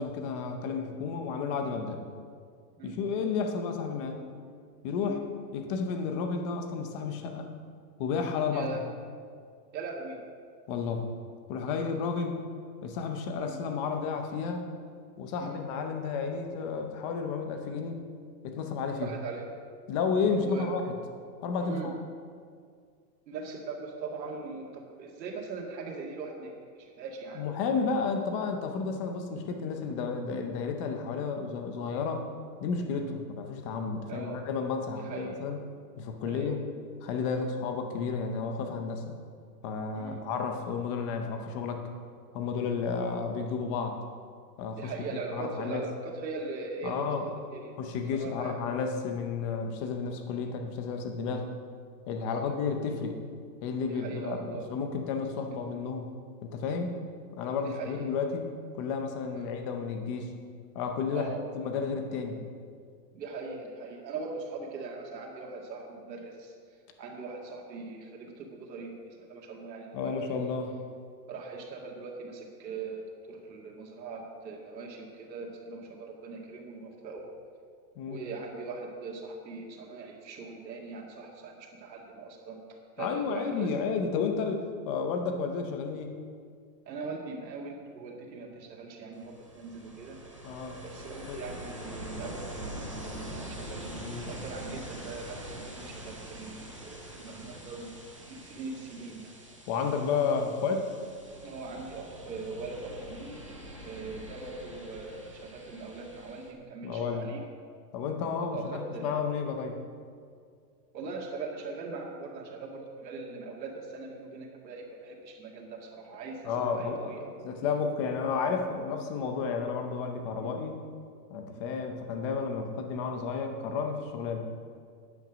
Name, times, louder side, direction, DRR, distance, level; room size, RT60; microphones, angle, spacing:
voice 1, 0.0-2.0 2.8-4.2 4.8-5.2 5.5-7.5 8.0-8.7 10.7-11.1 11.5-12.4 12.8-14.6 15.2-18.0 18.4-19.1 19.9-20.8 21.4-21.9 27.3-32.3 32.6-35.6 36.0-36.6 37.0-39.1 39.6-41.9 42.3-44.0 44.6-44.9 45.3-45.8 46.8-47.3 47.8-51.5 52.1-53.2 53.6-56.1 56.4-56.9 57.3-60.3 60.7-61.3 61.5-62.4 69.9-70.7 78.0-78.2 83.0-86.2 90.4-90.8 91.3-91.4 94.0-94.4 99.7-100.9 106.8-107.3 107.9-109.8 116.4-120.8 121.3-124.5, left 5 dB, 20° left, 5 dB, 0.6 m, -32 dB
voice 2, 8.5-8.8 9.7-10.2 11.7-11.9 13.4-13.6 15.4-15.6 19.0-19.4 20.4-20.7 21.6-21.9 23.3-27.4 33.0-33.1 34.1-34.4 35.0-35.4 36.3-36.5 39.9-40.2 44.7-47.8 48.1-48.6 52.2-52.5 53.9-54.6 57.6-58.1 59.3-59.5 61.1-61.4 63.1-66.5 67.0-70.5 71.3-77.3 78.0-82.6 83.0-83.7 86.9-90.2 90.8-97.9 98.3-99.4 101.4-103.4 103.8-107.4 108.5-109.1 110.9-117.3 120.4-120.5 121.6-121.7, right 4 dB, 80° right, -1 dB, 2.2 m, -41 dB
Ocean, 89.1-106.5, equal, 25° right, 0.3 m, -44 dB
12.0 x 9.4 x 5.1 m, 2.1 s
supercardioid pair, 165°, 50 cm